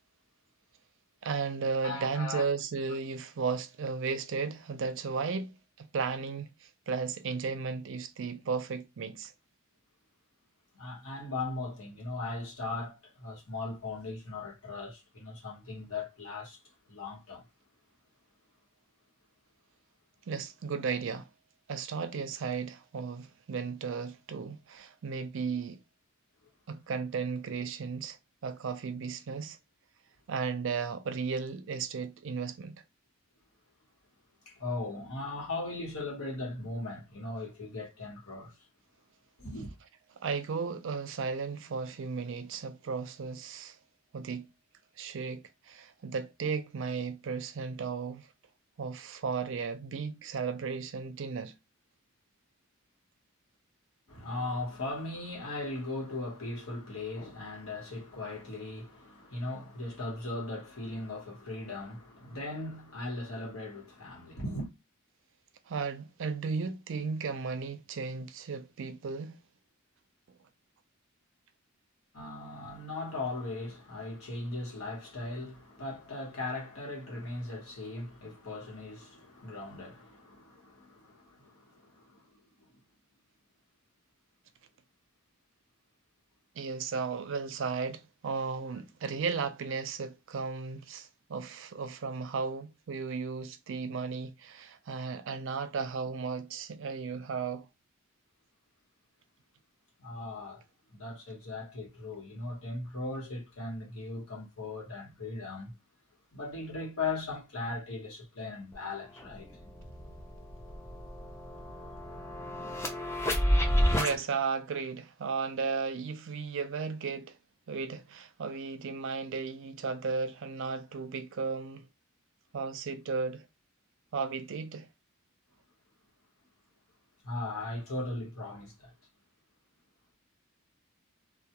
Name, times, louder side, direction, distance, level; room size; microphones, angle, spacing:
voice 1, 1.2-9.3 20.3-21.3 21.7-25.8 26.7-28.2 28.4-29.6 30.3-32.8 40.2-43.8 44.1-44.5 45.0-48.3 48.8-51.5 65.7-69.4 86.6-97.7 113.9-117.4 117.7-121.8 122.5-123.5 124.1-124.9, right 5 dB, 60° right, 0.4 m, -35 dB
voice 2, 1.8-2.4 10.7-16.6 16.9-17.5 34.5-38.5 39.4-39.7 54.1-64.7 72.1-82.8 100.0-100.6 100.9-105.7 106.3-109.5 127.2-128.9, left 2 dB, 80° left, 1.1 m, -38 dB
sound 1, 108.7-108.8 109.2-114.1, equal, 10° left, 0.4 m, -30 dB
2.2 x 2.2 x 2.9 m
head